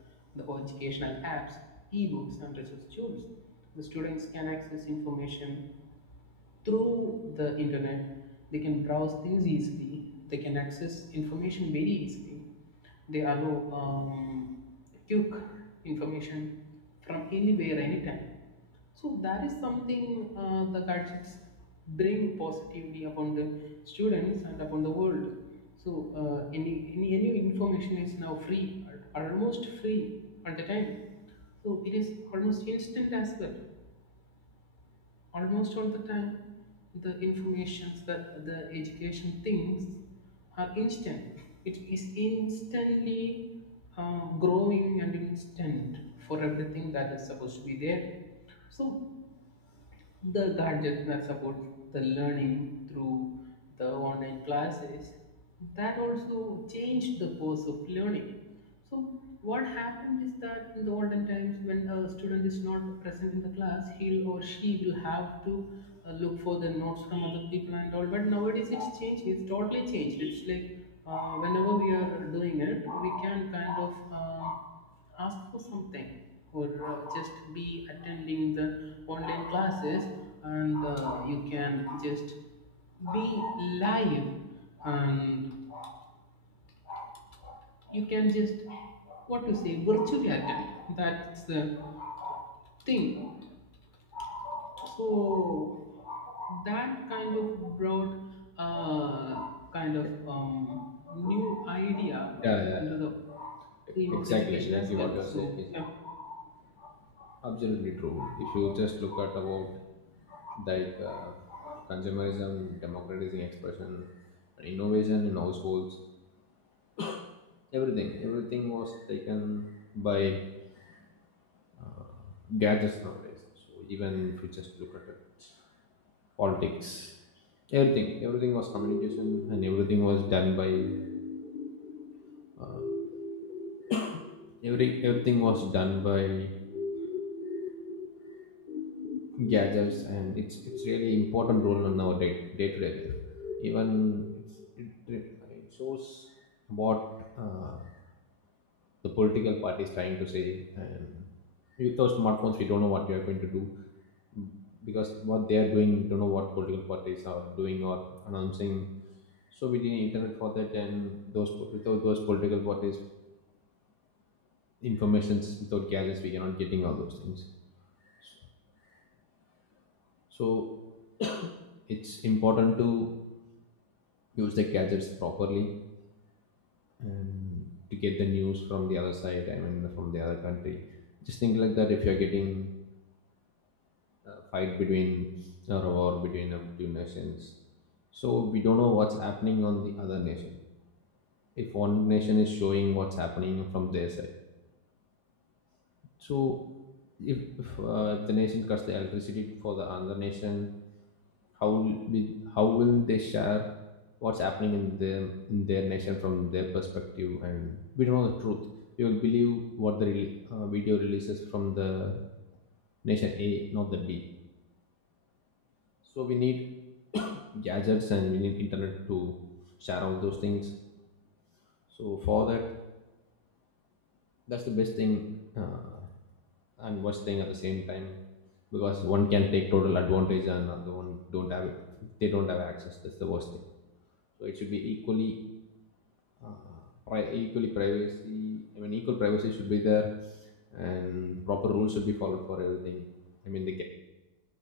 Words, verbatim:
the educational apps, ebooks, and research tools. The students can access information through the internet. They can browse things easily. They can access information very easily. They allow um, quick information from anywhere, anytime. So that is something uh, the gadgets bring positively upon the students and upon the world. So uh, any, any any information is now free, or almost free at the time. So it is almost instant as well. Almost all the time, the informations that the education things are instant. It is instantly um, growing and instant for everything that is supposed to be there. So the gadgets that support the learning through the online classes, that also changed the course of learning. So what happened is that in the olden times, when a student is not present in the class, he or she will have to uh, look for the notes from other people and all. But nowadays it's changed, it's totally changed. It's like uh, whenever we are doing it, we can kind of uh, ask for something, or uh, just be attending the online classes, and uh, you can just be live, and you can just, what to say, virtually attend. That's the thing. So that kind of brought uh, kind of um, new idea Yeah, yeah, into the theme of exactly, education as exactly what well. you're saying So is yeah. absolutely true. If you just look at about like uh, consumerism, democratizing expression, innovation in households, everything, everything was taken by gadgets nowadays. So even if you just look at it, politics, everything, everything was communication, and everything was done by every everything was done by gadgets, and it's it's really important role in our day day to day life. Even it's, it, it shows what uh, the political party is trying to say, and without smartphones we don't know what we are going to do, because what they are doing, we don't know what political parties are doing or announcing. So we need internet for that, and those without those political parties informations, without gadgets we cannot getting all those things. So it's important to use the gadgets properly, and to get the news from the other side, I mean from the other country. Just think like that, if you're getting a fight between, or a war between um, two nations, so we don't know what's happening on the other nation. If one nation is showing what's happening from their side, so if, if uh, the nation cuts the electricity for the other nation, how will we, how will they share what's happening in their in their nation from their perspective? And we don't know the truth. We will believe what the re- uh, video releases from the nation A, not the B. So we need gadgets, and we need internet to share all those things. So for that, that's the best thing uh, and worst thing at the same time, because one can take total advantage and the one don't have it. They don't have access. That's the worst thing. So it should be equally uh, pri- equally privacy. I mean, equal privacy should be there, and proper rules should be followed for everything. I mean, the ga-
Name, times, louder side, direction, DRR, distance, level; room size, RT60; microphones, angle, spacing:
voice 1, 0.3-1.6 1.9-3.2 3.7-5.6 6.6-8.0 8.5-12.4 12.8-14.5 15.1-16.5 17.0-18.3 19.0-21.4 21.9-23.5 23.9-25.3 25.8-30.1 30.4-31.0 31.6-33.5 35.3-36.4 36.9-39.9 40.5-43.4 43.9-48.1 48.5-49.0 49.8-49.9 50.2-51.6 51.9-53.3 53.8-55.1 55.6-58.3 58.9-59.2 59.4-65.7 66.0-70.6 71.1-74.7 75.1-76.1 76.5-82.4 82.9-84.3 84.8-86.1 86.9-87.1 87.4-92.5 92.9-93.4 94.1-98.2 98.6-102.5 102.8-103.7 103.9-106.5 106.8-106.9 107.2-107.4 108.2-108.8 109.0-109.3 110.3-110.7 111.1-111.9 112.3-112.4, left 2 dB, 25° left, 2 dB, 1.7 m, -32 dB
voice 2, 102.4-103.0 103.9-105.7 107.4-109.7 110.6-111.4 111.9-114.1 114.6-115.9 117.0-117.3 117.7-120.4 120.8-121.0 121.8-121.9 122.5-125.1 125.4-125.5 126.4-127.1 127.7-130.9 132.6-132.8 133.9-134.3 134.6-136.5 139.4-143.2 143.6-144.3 144.8-145.2 145.5-146.3 146.7-147.1 147.4-147.9 149.0-151.3 151.8-153.7 154.4-154.5 154.8-158.8 159.5-163.0 164.8-167.4 168.2-168.3 170.4-170.7 171.2-171.6 171.9-173.1 174.3-175.7 177.0-177.6 177.9-180.8 181.2-182.7 184.2-187.5 188.1-190.4 191.6-194.3 196.2-196.6 197.2-200.7 201.6-203.6 204.2-206.9 207.2-208.6 209.0-212.2 213.0-214.2 216.2-216.7 217.1-219.3 219.8-220.7 222.0-222.6 224.5-225.2 225.5-226.1 226.8-228.2 228.7-231.7 232.2-233.5 234.4-235.3 236.4-240.4 240.7-243.0 243.4-243.8, left 5 dB, 60° left, 3 dB, 1.4 m, -30 dB
sound 1, 128.7-144.7, left 3 dB, 90° left, 0.4 m, -39 dB
22.5 x 9.9 x 4.2 m, 1.1 s
omnidirectional pair, 2.3 m